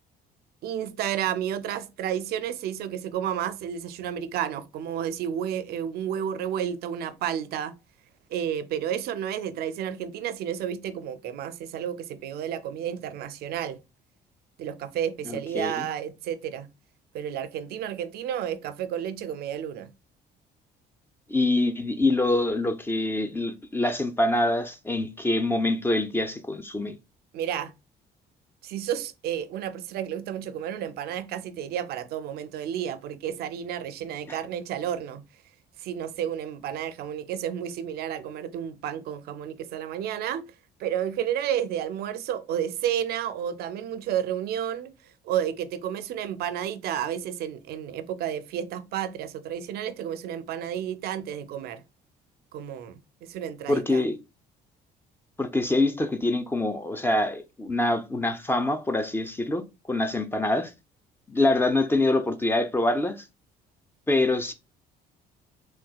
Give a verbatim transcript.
Instagram y otras tradiciones se hizo que se coma más el desayuno americano, como vos decís, hue- eh, un huevo revuelto, una palta. Eh, pero eso no es de tradición argentina, sino eso, viste, como que más es algo que se pegó de la comida internacional, de los cafés de Ok. especialidad, etcétera. Pero el argentino argentino es café con leche con media luna. Y, y lo, lo que, las empanadas, ¿en qué momento del día se consumen? Mirá, si sos eh, una persona que le gusta mucho comer, una empanada es casi te diría para todo momento del día, porque es harina rellena de carne hecha al horno. Si no sé, una empanada de jamón y queso es muy similar a comerte un pan con jamón y queso a la mañana, pero en general es de almuerzo o de cena, o también mucho de reunión, o de que te comes una empanadita, a veces en, en época de fiestas patrias o tradicionales, te comes una empanadita antes de comer, como es una entradita. Porque, porque sí he visto que tienen como, o sea, una, una fama, por así decirlo, con las empanadas. La verdad no he tenido la oportunidad de probarlas, pero sí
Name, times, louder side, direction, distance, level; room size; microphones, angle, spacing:
voice 1, 0.6-7.7 8.3-13.8 14.6-16.7 17.1-19.9 27.3-27.7 28.6-35.2 35.8-40.4 40.8-51.8 52.5-54.0, right 9 dB, 70° right, 0.4 m, -31 dB
voice 2, 15.3-15.9 21.3-27.0 34.3-34.4 53.7-54.2 55.4-59.6 59.9-60.7 61.3-63.2 64.1-64.5, left 2 dB, 15° left, 0.4 m, -25 dB
3.8 x 2.2 x 2.3 m
cardioid pair, 110°, 17 cm